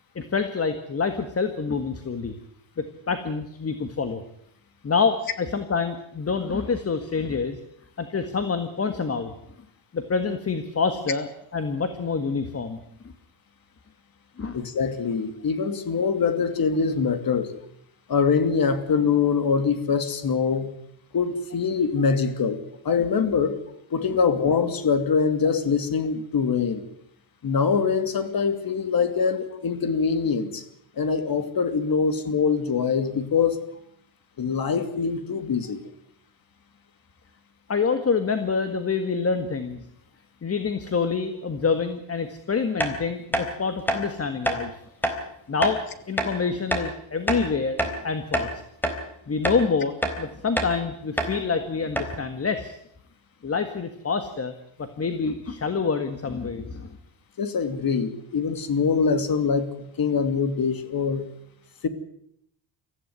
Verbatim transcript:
It felt like life itself was moving slowly, with patterns we could follow. Now, I sometimes don't notice those changes until someone points them out. The present feels faster and much more uniform. Exactly. Even small weather changes matters. A rainy afternoon or the first snow could feel magical. I remember putting a warm sweater and just listening to rain. Now rain sometimes feels like an inconvenience, and I often ignore small joys because life feels too busy. I also remember the way we learn things. Reading slowly, observing, and experimenting was part of understanding life. Now, information is everywhere and fast. We know more, but sometimes we feel like we understand less. Life feels faster, but maybe shallower in some ways. Yes, I agree. Even small lessons like cooking a new dish or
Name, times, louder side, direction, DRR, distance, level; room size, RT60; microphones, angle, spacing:
voice 1, 0.2-2.4 2.8-4.2 4.8-7.6 8.0-9.3 9.9-12.8 14.4-14.6 37.7-39.8 40.4-45.1 45.5-45.8 46.1-47.8 48.0-48.6 49.3-52.8 53.4-54.5 54.8-56.9, left 5 dB, 30° left, 9 dB, 1.7 m, -27 dB
voice 2, 14.5-17.5 18.1-20.7 21.1-22.6 22.8-23.6 23.9-26.8 27.4-30.6 31.0-33.6 34.4-35.8 57.4-61.3 61.8-61.9, left 5 dB, 45° left, 10 dB, 2.7 m, -24 dB
sound 1, 42.8-42.9 43.3-43.5 43.9-44.0 44.5-44.6 45.0-45.2 45.6-45.8 46.2-46.3 46.7-46.9 47.3-48.0 48.3-48.5 48.8-49.0 49.4-49.6 50.0-50.2 50.6-50.7 51.2-51.3 51.6-51.7 52.0-52.2, equal, 5° left, 4.0 m, -26 dB
24.5 x 15.0 x 9.6 m, 0.75 s
cardioid pair, 135°, 47 cm